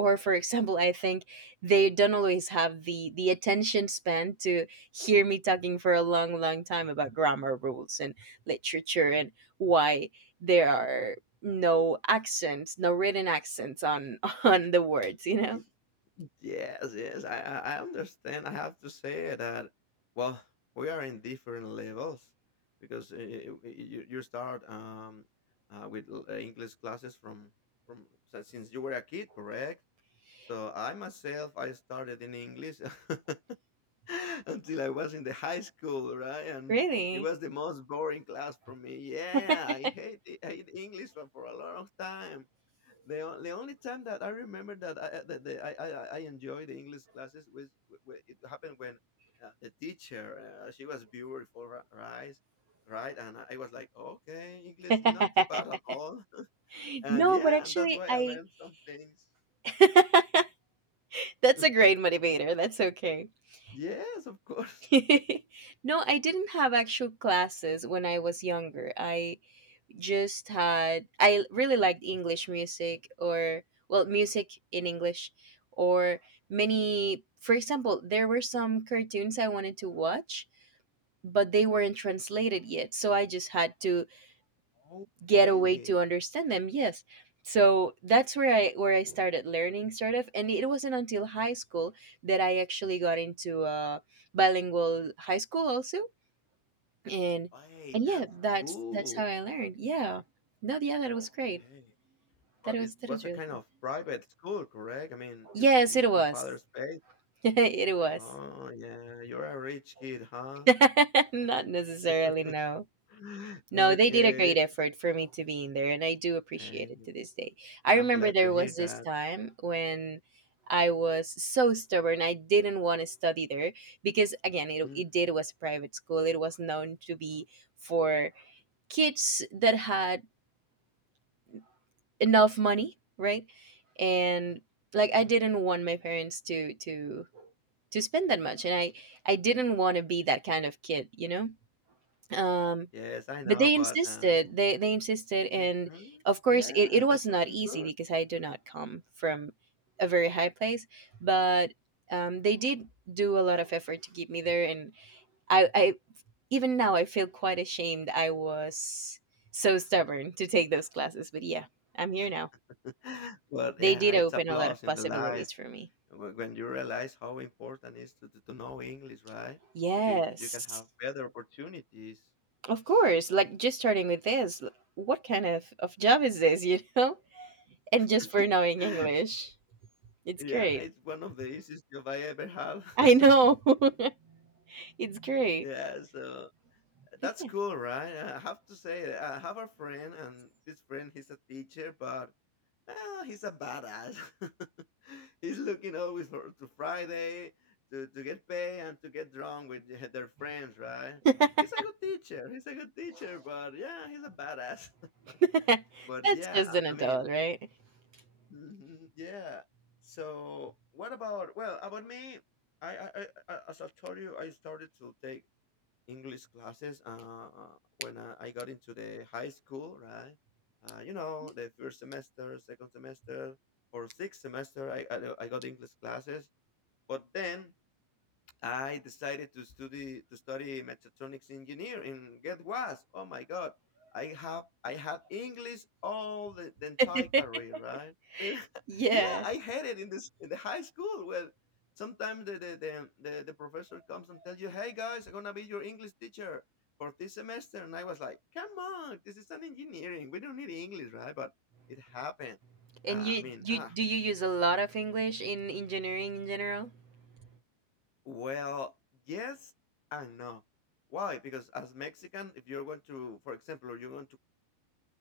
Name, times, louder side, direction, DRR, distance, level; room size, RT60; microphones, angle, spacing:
voice 1, 0.0-9.3 9.6-10.1 10.4-11.2 11.4-15.6 30.4-30.5 36.7-37.2 39.3-39.6 54.9-55.6 56.7-58.4 59.6-60.5 61.1-63.3 63.7-63.8 64.9-69.4 69.9-73.6 73.9-74.4 74.7-76.2 76.5-80.4 81.2-84.2 85.2-94.0 94.3-96.1 97.0-97.5 97.9-98.6 98.9-100.2 100.6-101.6 102.7-103.4 105.5-106.4 107.4-108.2 110.7-112.8 113.7-116.9 117.1-120.2 120.7-127.4 127.8-128.3 128.9-130.2 131.5-131.6 132.2-132.9 133.2-133.7 134.0-134.6 134.9-137.5 137.9-141.5 142.3-142.9 143.5-149.5 150.0-151.7 152.1-155.2 155.5-156.0 156.5-159.2 159.5-161.7 162.0-162.5 163.8-165.4 169.8-170.6 172.6-174.7 175.0-177.5 177.9-179.5 180.3-180.8 183.0-184.1 184.7-185.6 187.4-187.5 201.2-201.7 205.4-207.6 237.0-237.4 238.3-238.6 238.9-239.4 253.0-256.9, right 4 dB, 40° right, 2.9 m, -27 dB
voice 2, 16.2-19.7 20.2-20.5 20.8-22.3 22.9-25.2 25.7-27.5 27.9-28.1 28.3-29.8 30.5-33.6 34.1-36.8 37.1-42.5 43.1-47.7 48.1-49.0 49.4-52.4 52.9-56.5 57.0-59.2 63.7-64.8 84.8-85.0 85.3-85.9 97.5-98.2 98.6-99.3 101.6-101.9 102.6-105.7 106.3-107.0 108.1-110.7 112.2-112.5 113.1-114.6 116.6-117.1 117.9-119.1 124.8-125.1 134.1-134.2 134.5-134.6 142.9-144.3 145.5-146.2 146.5-147.9 162.8-165.5 166.1-169.6 170.1-172.2 178.2-178.5 178.8-179.1 180.4-183.1 185.6-186.5 187.1-192.3 192.9-194.7 195.0-197.5 197.9-201.2 201.7-204.9 206.1-207.2 208.5-209.6 210.1-212.4 212.8-215.4 216.1-220.4 220.8-223.6 223.9-226.5 227.1-227.7 228.6-233.8 234.1-238.1 238.4-241.5 242.0-246.6 247.0-251.5 251.9-252.6 253.1-253.9 258.3-258.9 259.3-259.7 260.1-260.6 261.1-264.4, left 5 dB, 80° left, 8.6 m, -40 dB
open air
omnidirectional pair, 5.2 m